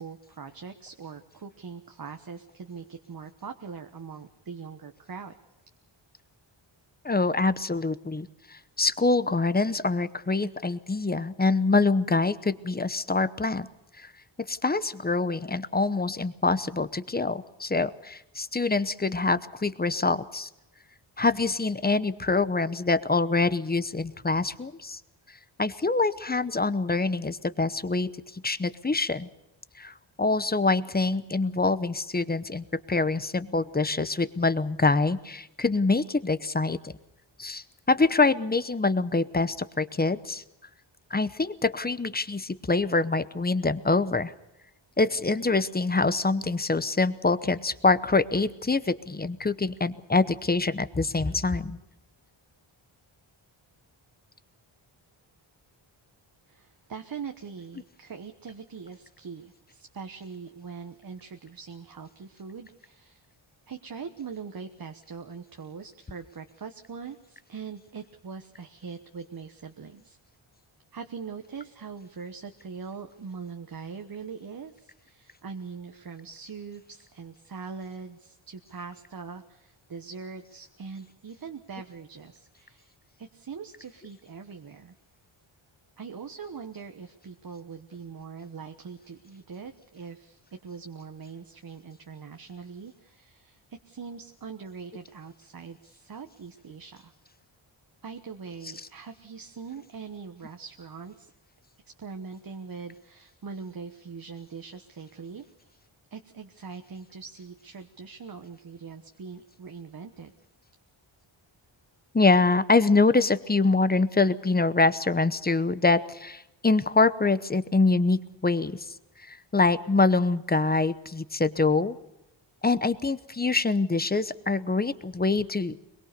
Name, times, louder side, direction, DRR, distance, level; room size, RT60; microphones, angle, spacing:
voice 1, 0.0-5.3 56.5-63.2 63.7-70.2 70.9-84.9 86.0-97.1 98.0-101.3 102.0-105.8 106.1-110.3, right 5 dB, 45° right, 6 dB, 1.2 m, -42 dB
voice 2, 7.0-13.7 14.0-14.1 14.5-20.5 21.2-25.0 25.6-28.2 28.4-29.3 29.8-36.9 37.4-40.4 41.1-44.3 45.0-51.8 112.1-118.8 119.3-122.0 122.6-125.9, left 3 dB, 20° left, 15 dB, 0.9 m, -25 dB
23.5 x 22.0 x 6.7 m, 0.90 s
wide cardioid pair, 135°, 49 cm